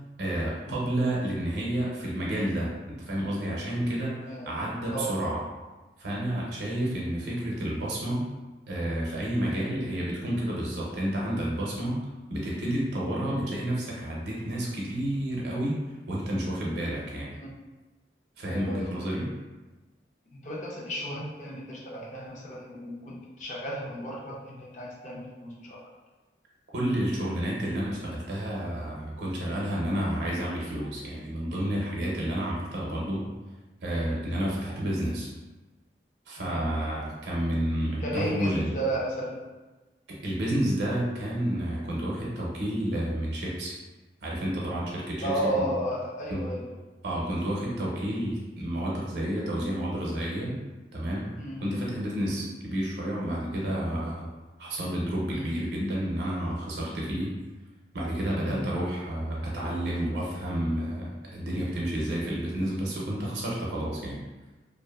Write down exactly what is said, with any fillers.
آآ قابلة لإن هي في المجال ده، أنت فاهم قصدي؟ عشان كده إمم، عدّى آه، بسرعة. فأنا شايف إن فكرة البصمة آآ في أي مجال هي بتكون كده بالضبط، أنت عندك بصمة بتبتدي تطوّرها بتلاقي نَفْسك عدّيت ناس كتير أوي وأنت مش واخد بالك يعني، إمم، فاهم وجهة كويس. نظري؟ طب أنت مثلًا إيه الشغلانات التانية اللي أنت اشتغلتها مثلًا وكنت شغّالها لمجرد إن أنت عايز تعمل فلوس مش أكتر؟ كل الشغلانات اللي أنا اشتغلتها كنت شغّالها إن أنا عايز أعمل فلوس، يعني من ضمن الحاجات اللي أنا عملتها برضه آآ إن أنا فتحت business فكان من من كان إيه أول الbusiness ال ده بقى مثلًا؟ الbusiness ده كان كنت واخد توكيل من شيبسي، عارف أنت طبعًا شركة آه، شيبسي ال آه، آه، إمم، أيوه، أيوه، آه، كنت واخد توكيل مواد غذائية، توزيع مواد غذائية تمام، إمم، كنت فاتح business كبير شوية وبعد كده حصل لي drop كبير جدًا إن أنا خسرت فيه، بعد كده بدأت إمم، أروح أتعلم وأفهم الدنيا بتمشي إزاي في الbusiness بس كنت خسرت خلاص يعني.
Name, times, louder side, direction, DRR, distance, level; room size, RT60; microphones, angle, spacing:
voice 1, 0.2-4.1 4.5-5.4 6.0-8.2 8.7-12.0 12.3-17.4 18.4-19.3 26.7-33.3 33.8-35.3 36.3-38.7 40.1-43.7 44.2-45.7 46.3-46.4 47.0-50.6 50.9-51.3 51.6-54.3 54.6-57.3 57.9-64.2, right 1 dB, 70° right, -4 dB, 0.5 m, -30 dB
voice 2, 4.9-5.3 6.8-7.0 9.4-9.6 17.3-17.5 18.5-19.1 20.3-25.8 34.1-34.4 36.4-36.7 38.0-39.4 45.2-46.7 51.4-51.7 52.3-52.4 55.3-55.5 58.4-58.7, right 1 dB, 45° left, -4 dB, 0.5 m, -34 dB
2.5 x 2.4 x 2.3 m, 1.2 s
head